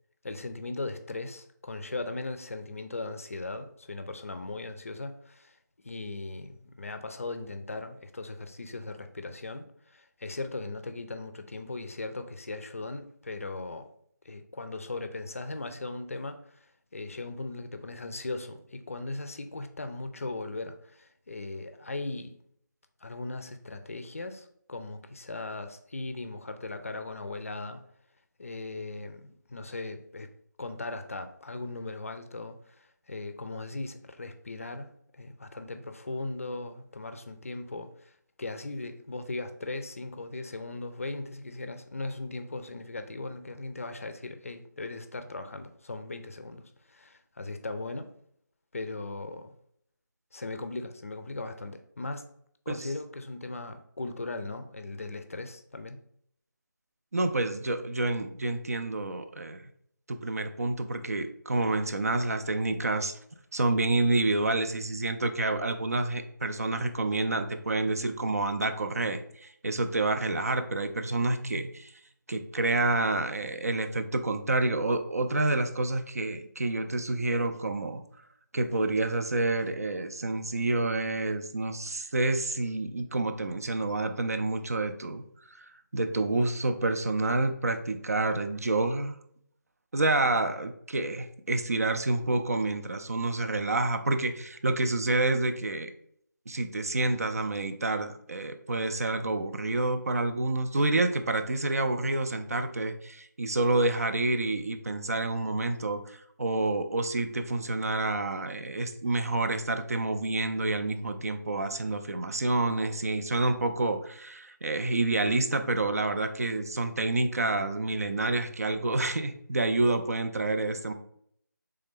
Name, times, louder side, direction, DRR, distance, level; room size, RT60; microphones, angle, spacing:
voice 1, 0.2-5.6 5.8-13.9 14.2-22.3 23.0-27.8 28.4-30.3 30.6-38.1 38.4-48.1 48.7-49.5 50.3-52.3 52.7-56.0, left 2 dB, 45° left, 8 dB, 0.4 m, -38 dB
voice 2, 57.1-59.7 60.1-63.2 63.5-71.9 72.3-78.0 78.5-85.2 85.6-89.2 89.9-95.9 96.5-120.9, right 2 dB, 50° right, 7 dB, 0.4 m, -28 dB
3.8 x 3.3 x 3.6 m, 0.66 s
figure-of-eight pair, 170°, 10 cm